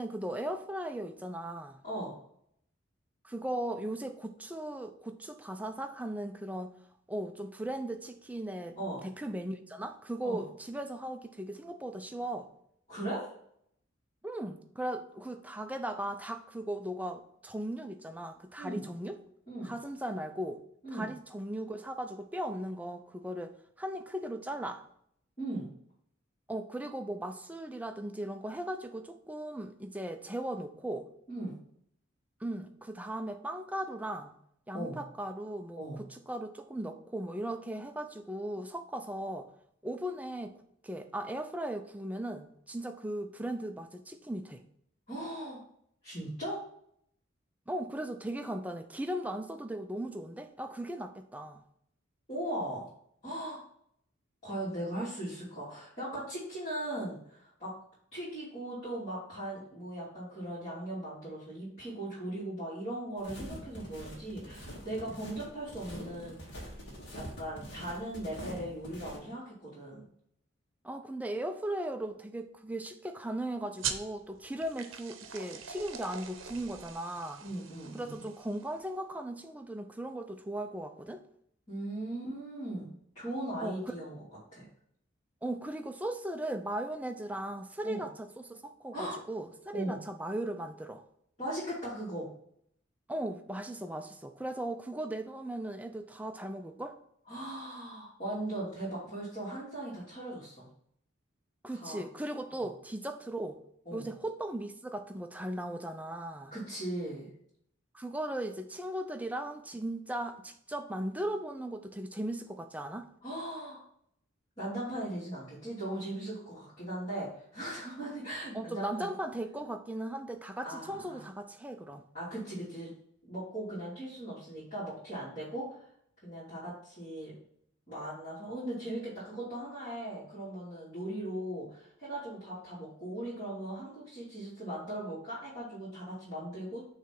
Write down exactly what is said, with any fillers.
그 너 에어프라이어 있잖아. 어. 그거 요새 고추 고추 바사삭 하는 그런 어 좀 브랜드 치킨의 어. 대표 메뉴 있잖아. 그거 어. 집에서 하기 되게 생각보다 쉬워. 그래? 응. 그래 그 닭에다가 닭 그거 너가 정육 있잖아. 그 다리 응. 정육? 응. 가슴살 말고 다리 응. 정육을 사가지고 뼈 없는 거 그거를 한 입 크기로 잘라. 응. 어, 그리고 뭐 맛술이라든지 이런 거 해가지고 조금 이제 재워놓고, 응. 음, 그 다음에 빵가루랑 어. 양파가루, 뭐 어. 고춧가루 조금 넣고, 뭐 이렇게 해가지고 섞어서 오븐에 이렇게, 아, 에어프라이어에 구우면은 진짜 그 브랜드 맛의 치킨이 돼. 진짜? 어, 그래서 되게 간단해. 기름도 안 써도 되고 너무 좋은데? 아, 그게 낫겠다. 우와. 과연 내가 할 수 있을까? 약간 치킨은 막 튀기고 또 막 간, 뭐 약간 그런 양념 만들어서 입히고 조리고 막 이런 거를 생각해서 그런지 내가 범접할 수 없는 약간 다른 레벨의 요리라고 생각했거든. 아, 근데 에어프라이어로 되게 그게 쉽게 가능해가지고 또 기름에 구, 이게 튀긴 게 아니고 구운 거잖아. 응, 그래서 좀 응, 건강 생각하는 친구들은 그런 걸 또 좋아할 것 같거든? 응. 음, 좋은 어, 그, 아이디어인 것 같아. 어, 그리고 소스를 마요네즈랑 어, 스리라차 소스 섞어가지고 스리라차 어. 마요를 만들어. 맛있겠다, 그거. 어, 맛있어, 맛있어. 그래서 그거 내놓으면은 애들 다 잘 먹을걸? 아, 완전 대박. 벌써 한 쌍이 다 차려졌어. 그치. 다, 그리고 또 어, 디저트로 요새 어. 호떡 믹스 같은 거 잘 나오잖아. 그치. 그거를 이제 친구들이랑 진짜 직접 만들어 보는 것도 되게 재밌을 것 같지 않아? 난장판이 되진 않겠지? 너무 재밌을 것 같긴 한데. 어, 좀 난장판. 난장판 될 것 같기는 한데 다 같이 청소도 다 아, 같이 해, 그럼. 아, 그치, 그치. 먹고 그냥 튈 순 없으니까 먹튀 안 되고, 그냥 다 같이 만나서. 어, 근데 재밌겠다. 그것도 하나의, 그러면은 놀이로 해가지고 밥 다 먹고, 우리 그러면 한국식 디저트 만들어 볼까? 해가지고 다 같이 만들고,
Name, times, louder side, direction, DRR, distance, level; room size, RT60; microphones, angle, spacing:
voice 1, 0.0-1.8 3.2-6.7 7.1-8.8 9.0-12.5 14.2-19.2 19.6-20.6 20.9-24.8 26.5-31.1 32.4-34.3 34.7-39.5 39.8-40.6 40.8-44.6 47.7-51.6 70.8-77.4 77.9-81.2 83.6-83.9 85.4-91.0 93.1-97.0 101.6-103.6 103.9-106.5 107.9-113.1 118.5-122.0, right 1 dB, 10° right, 6 dB, 0.5 m, -37 dB
voice 2, 12.9-13.3 18.6-18.8 19.5-19.7 20.8-21.1 25.4-25.6 31.3-31.6 34.7-35.0 35.8-36.0 45.1-45.6 46.0-46.6 52.3-52.9 53.2-53.6 54.4-57.7 58.1-66.7 67.1-70.0 77.4-78.2 81.7-84.2 84.5-84.6 87.8-88.1 88.9-89.2 89.7-90.0 91.4-92.3 97.3-100.7 101.7-102.0 102.5-102.6 103.8-104.0 106.5-107.3 113.2-113.8 114.6-119.1 120.6-121.2 122.1-122.9 123.2-125.8 126.2-127.3 127.9-136.9, right 1 dB, 35° left, -12 dB, 3.1 m, -39 dB
sound 1, 63.2-69.2, equal, 55° left, 1.9 m, -44 dB
sound 2, 73.8-78.9, right 7 dB, 85° right, 0.8 m, -42 dB
6.6 x 3.3 x 5.9 m, 0.68 s
head